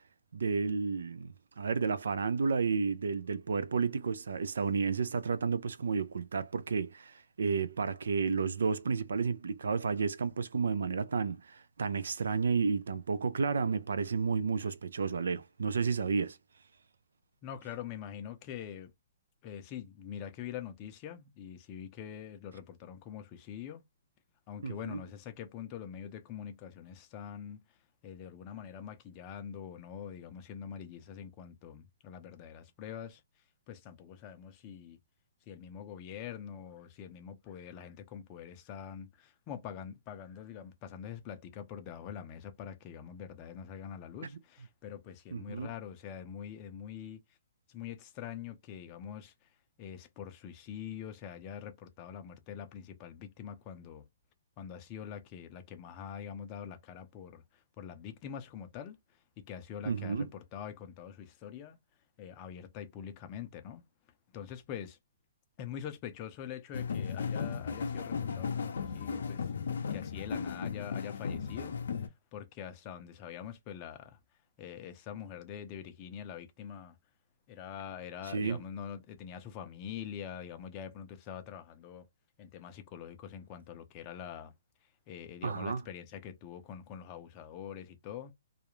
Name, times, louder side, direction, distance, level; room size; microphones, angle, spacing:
voice 1, 0.3-16.4 24.6-25.0 45.3-45.7 59.9-60.3 78.3-78.6 85.4-85.8, right 5 dB, 85° right, 0.4 m, -31 dB
voice 2, 17.4-18.9 19.4-23.8 24.5-27.8 28.0-35.0 35.5-47.4 47.7-54.0 54.6-61.8 62.2-63.8 64.3-65.0 65.6-69.5 69.9-74.2 74.6-77.0 77.5-82.1 82.4-84.5 84.8-88.3, left 8 dB, 25° left, 0.5 m, -44 dB
sound 1, 66.7-72.1, left 6 dB, 75° left, 0.5 m, -35 dB
2.3 x 2.0 x 3.0 m
hypercardioid pair, 165°, 0 cm